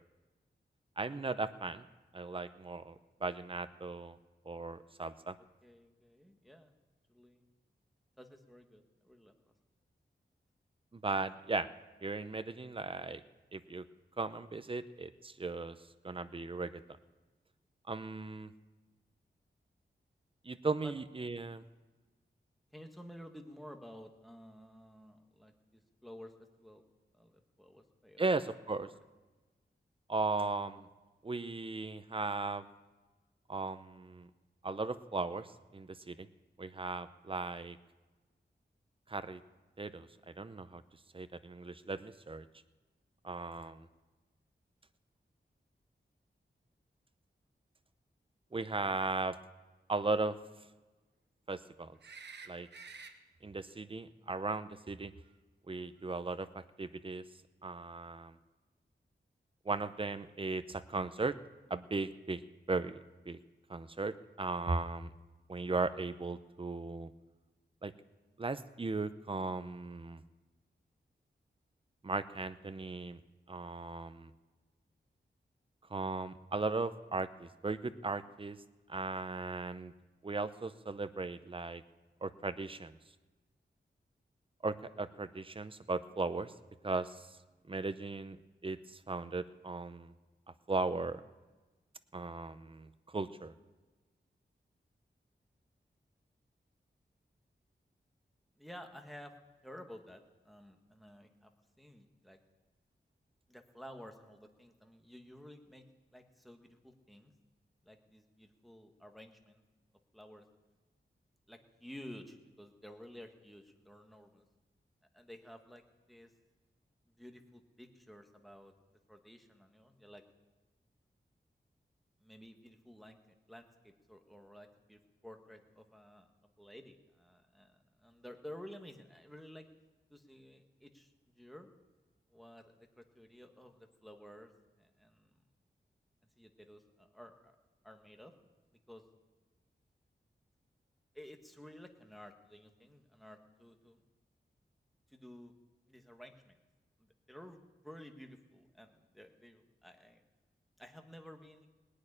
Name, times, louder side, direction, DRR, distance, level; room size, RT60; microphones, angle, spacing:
voice 1, 1.0-1.9 2.1-4.2 4.5-5.4 10.9-11.7 12.0-13.2 13.5-13.8 14.2-15.8 16.0-16.7 17.9-18.5 20.4-21.6 28.2-28.9 30.1-30.9 31.2-32.6 33.5-34.3 34.6-36.3 36.6-37.8 39.1-39.4 39.8-40.8 41.1-42.5 43.2-43.9 48.5-49.4 49.9-50.4 51.5-52.0 52.5-52.7 53.4-55.1 55.7-57.2 57.6-58.4 59.6-61.4 61.7-62.4 62.7-63.0 63.3-63.4 63.7-65.1 65.5-67.1 67.8-67.9 68.4-70.2 72.0-73.2 73.5-74.3 75.9-78.6 78.9-79.9 80.2-81.8 82.2-83.0 84.6-86.5 86.8-87.4 87.7-88.4 88.6-90.1 90.7-91.2 92.1-93.5, right 3 dB, 30° right, 13 dB, 0.6 m, -37 dB
voice 2, 5.6-6.7 7.1-7.4 8.2-9.3 20.8-20.9 22.7-26.8 27.1-28.2 98.6-99.3 99.6-101.5 101.8-102.4 103.5-105.8 106.1-107.3 107.8-109.6 110.1-110.4 111.5-114.4 115.1-115.8 116.1-116.3 117.1-120.2 122.2-123.2 123.5-126.3 126.6-129.7 130.1-131.7 132.3-134.5 134.8-135.3 136.4-137.6 137.8-138.3 138.9-139.0 141.1-144.0 145.1-145.5 145.9-146.6 147.0-150.2 150.8-151.7, equal, ahead, 4 dB, 1.4 m, -53 dB
sound 1, 52.0-53.1 56.0-56.1, right 5 dB, 65° right, 1.0 m, -50 dB
18.5 x 6.6 x 9.8 m, 1.2 s
wide cardioid pair, 115°, 19 cm